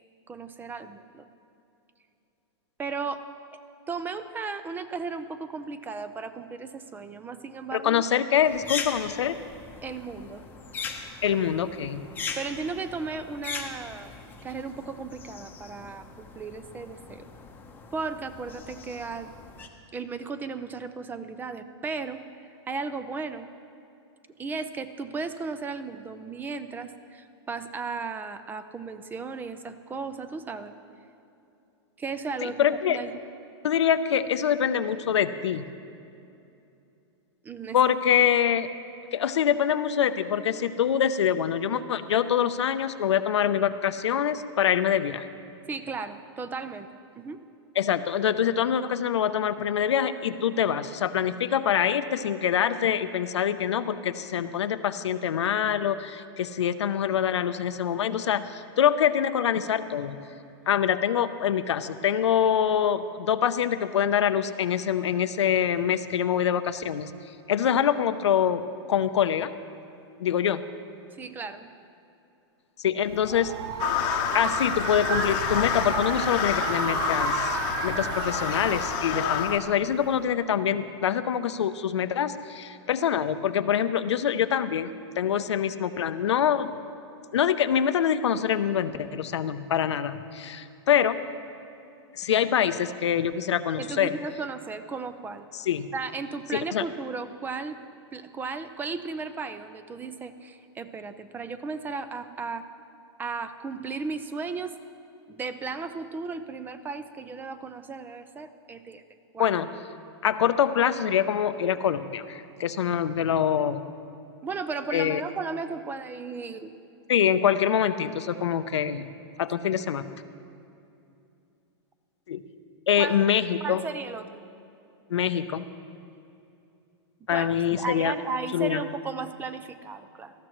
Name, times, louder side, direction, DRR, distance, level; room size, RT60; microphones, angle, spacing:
voice 1, 0.3-1.3 2.8-3.2 3.9-8.0 9.8-10.4 12.4-14.1 14.4-17.3 17.9-19.4 19.9-23.5 24.4-30.7 32.0-32.6 32.9-33.2 37.4-37.8 45.7-47.4 71.2-71.7 93.8-95.4 95.9-97.8 98.1-102.7 103.2-104.7 105.3-109.0 109.3-109.5 114.4-116.7 123.0-123.3 123.6-124.3 127.3-130.3, right 4 dB, 15° right, 11 dB, 0.5 m, -35 dB
voice 2, 7.7-9.4 11.2-12.0 32.4-33.0 33.6-35.6 37.7-38.7 39.1-45.3 47.8-60.2 60.7-67.1 67.5-68.6 68.9-69.5 70.2-70.6 72.8-73.5 74.3-84.9 85.2-86.8 87.3-91.2 92.2-94.2 95.5-95.9 96.5-96.8 109.4-109.7 110.2-113.8 114.9-115.2 117.1-119.1 119.4-120.0 122.3-122.4 122.9-123.8 125.1-125.7 127.3-128.1 128.5-128.8, left 9 dB, 90° left, 11 dB, 0.6 m, -25 dB
sound 1, 8.5-19.7, left 5 dB, 15° left, 0.9 m, -40 dB
sound 2, 73.1-80.2, right 8 dB, 60° right, 0.7 m, -33 dB
sound 3, 73.8-79.6, left 10 dB, 40° left, 0.9 m, -29 dB
18.5 x 13.5 x 3.1 m, 2.7 s
hypercardioid pair, 135°, 14 cm